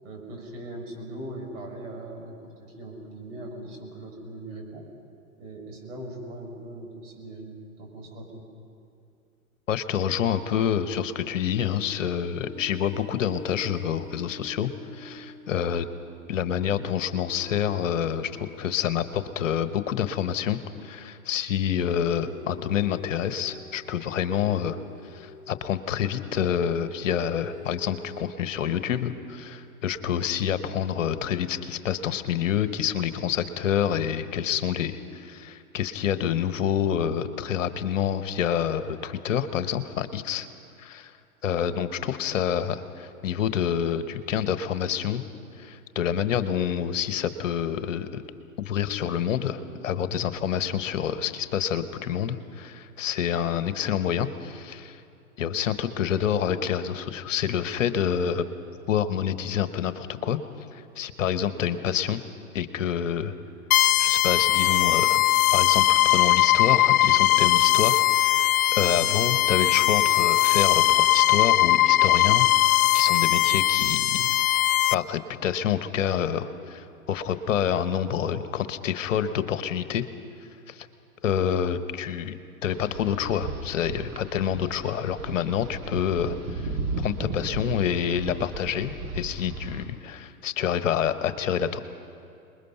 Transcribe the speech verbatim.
heu, peut créer un pseudo et parler à «n'importe qui» entre guillemets, à condition que l'autre lui lui répond et et c'est là où je vois un peu de ces dérives. Tu en penses quoi toi? Moi, je te rejoins un peu sur ce que tu dis, hein, ce j'y vois beaucoup d'avantages, heu, aux réseaux sociaux. Heu, la manière dont je m'en sers, heu, je trouve que ça m'apporte, heu, beaucoup d'informations. Si, heu, un domaine m'intéresse, je peux vraiment, heu, apprendre très vite, heu, via, par exemple, du contenu sur YouTube. Je peux aussi apprendre, heu, très vite ce qui se passe dans ce milieu, qui sont les grands acteurs et quels sont les qu'est-ce qu'il y a de nouveau, heu, très rapidement via, heu, Twitter, par exemple, enfin X. Heu, donc je trouve que ça niveau de du gain d'information, de la manière dont aussi ça peut, heu, ouvrir sur le monde, avoir des informations sur, heu, ce qui se passe à l'autre bout du monde, c'est un excellent moyen. Il y a aussi un truc que j'adore avec les réseaux sociaux, c'est le fait de pouvoir monétiser un peu n'importe quoi. Si par exemple tu as une passion et que, je sais pas, si disons, heu, par exemple, prenons l'histoire, disons que tu aimes l'histoire, heu, avant tu avais le choix entre faire prof d'histoire ou historien, qui sont des métiers qui, par réputation en tout cas, heu, offrent pas un nombre, une quantité folle d'opportunités. Heu, tu avais pas trop d'autres choix, ça il y avait pas tellement d'autres choix. Alors que maintenant tu peux, heu, prendre ta passion et la partager et si tu si tu arrives à attirer l'atten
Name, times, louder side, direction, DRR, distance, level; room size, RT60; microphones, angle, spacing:
voice 1, 0.0-4.9 5.4-8.4, right 1 dB, 55° right, 0 dB, 6.0 m, -40 dB
voice 2, 9.7-15.9 16.3-24.8 25.1-40.5 40.8-41.1 41.4-45.2 45.6-48.2 48.6-55.0 55.4-58.5 58.9-60.4 60.7-62.2 62.5-63.3 64.0-65.2 65.5-74.4 74.9-80.1 80.7-80.9 81.2-82.4 82.6-86.7 87.0-91.8, left 9 dB, 60° left, 11 dB, 1.3 m, -27 dB
sound 1, 12.1-15.9 17.1-20.1 22.1-25.7 26.7-28.3, left 4 dB, 10° left, 3.9 m, -46 dB
sound 2, 63.7-74.9, left 13 dB, 75° left, 0.5 m, -20 dB
sound 3, 82.7-89.8, right 3 dB, 35° right, 2.5 m, -35 dB
27.0 x 21.0 x 5.8 m, 2.5 s
figure-of-eight pair, 105°, 44 cm